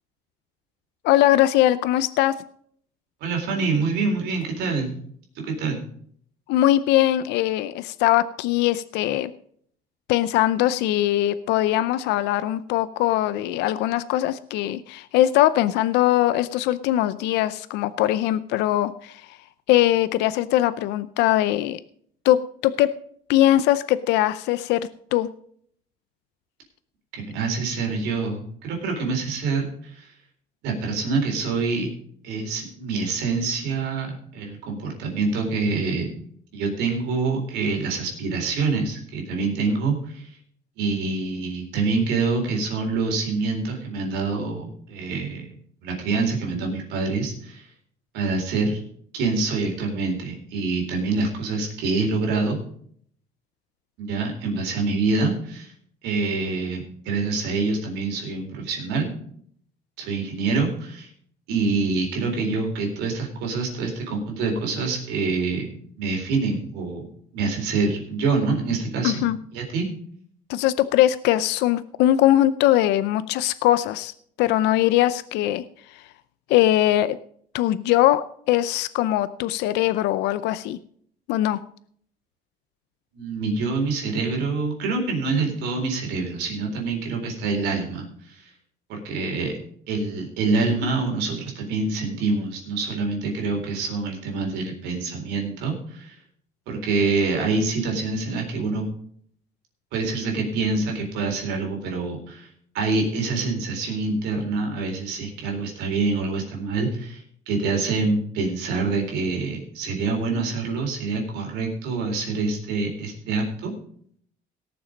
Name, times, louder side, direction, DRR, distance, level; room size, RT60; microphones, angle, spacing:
voice 1, 1.0-2.3 6.5-9.3 10.1-19.4 19.7-21.8 22.2-22.9 23.3-25.3 69.0-69.4 70.5-74.1 74.4-75.6 75.9-76.0 76.5-77.2 77.5-80.8 81.3-81.6, left 14 dB, 90° left, 14 dB, 0.6 m, -21 dB
voice 2, 3.2-4.9 5.6-5.8 27.1-30.1 30.6-31.9 32.2-36.1 36.5-40.3 40.8-45.5 45.8-47.7 48.1-48.8 49.1-52.6 54.0-55.7 56.0-59.2 60.0-61.1 61.5-65.7 66.0-67.1 67.3-69.9 83.1-88.5 88.9-89.5 89.9-96.1 96.7-98.9 99.9-102.5 102.7-113.7, right 4 dB, 90° right, 2 dB, 4.0 m, -26 dB
18.0 x 7.0 x 5.1 m, 0.62 s
cardioid pair, 110°, 17 cm